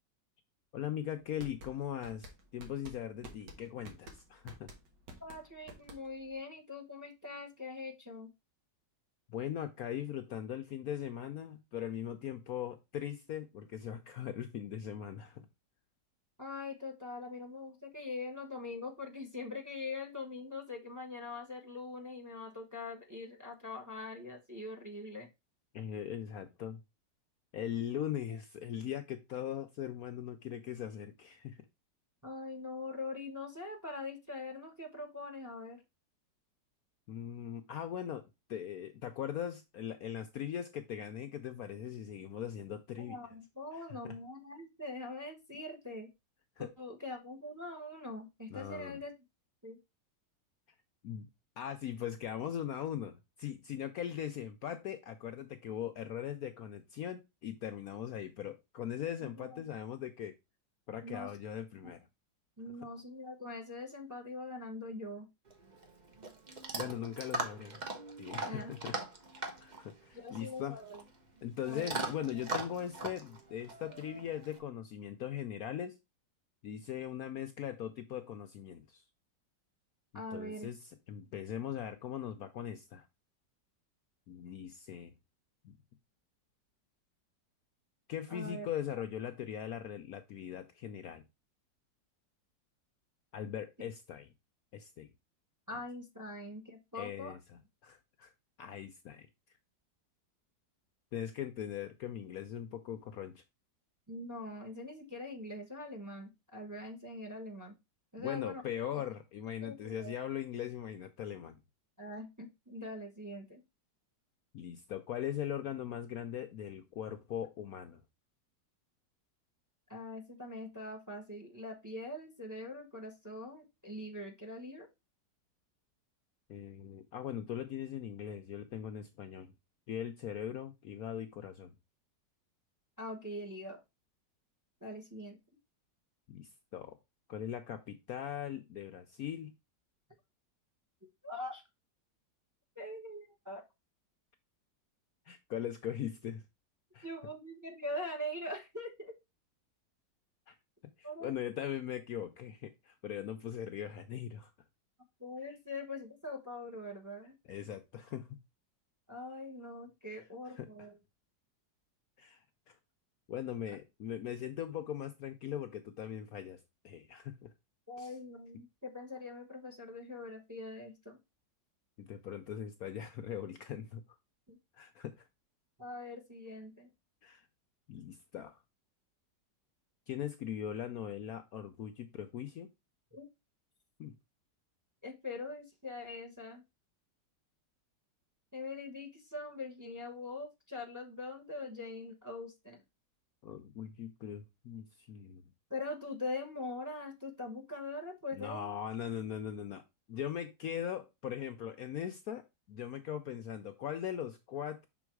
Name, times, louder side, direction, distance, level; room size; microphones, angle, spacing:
voice 1, 0.7-4.7 9.3-15.5 25.7-26.8 27.5-31.7 37.1-38.2 38.5-43.2 44.0-44.1 46.6-46.7 48.5-49.0 51.0-51.3 51.6-60.3 60.9-62.1 66.8-67.8 68.2-68.9 69.6-70.8 71.4-76.0 76.6-79.0 80.3-80.8 81.1-83.1 84.3-85.1 85.6-85.8 88.1-91.2 93.3-94.3 94.7-95.1 96.9-97.4 97.8-98.3 98.6-99.3 101.1-103.4 108.2-111.6 114.5-118.0 126.5-129.5 129.9-131.7 136.3-137.0 137.3-139.5 145.3-146.4 146.9-147.1 150.5-150.6 151.0-154.5 157.5-158.3 160.1-160.2 160.5-160.7 162.2-162.4 163.3-167.5 168.0-168.1 172.0-174.0 174.8-175.2 177.2-177.4 177.9-178.6 180.1-182.7 184.0-184.1 193.4-195.4 198.3-199.8 200.1-204.9, left 10 dB, 65° left, 1.0 m, -40 dB
sound 1, 1.2-6.3, right 1 dB, 75° right, 2.0 m, -51 dB
voice 2, 5.2-8.3 16.4-25.3 32.2-35.8 43.0-46.1 46.6-49.1 49.6-49.8 59.2-59.6 61.0-61.3 61.8-61.9 62.6-65.3 68.4-68.8 70.1-71.0 71.6-72.0 80.1-80.7 88.3-88.7 93.8-93.9 95.7-97.4 104.1-107.8 108.1-108.6 109.6-110.1 112.0-113.6 119.9-124.9 133.0-133.8 134.8-135.4 141.2-141.6 142.8-143.6 147.0-149.1 151.0-151.3 155.2-157.4 159.1-161.0 167.9-171.2 174.5-174.6 175.8-176.9 183.1-183.3 185.0-186.6 188.5-192.8 195.7-198.7, left 2 dB, 10° right, 1.0 m, -43 dB
Chewing mastication / Dog, 65.5-74.6, right 2 dB, 35° right, 0.8 m, -41 dB
6.2 x 3.8 x 4.6 m
omnidirectional pair, 1.9 m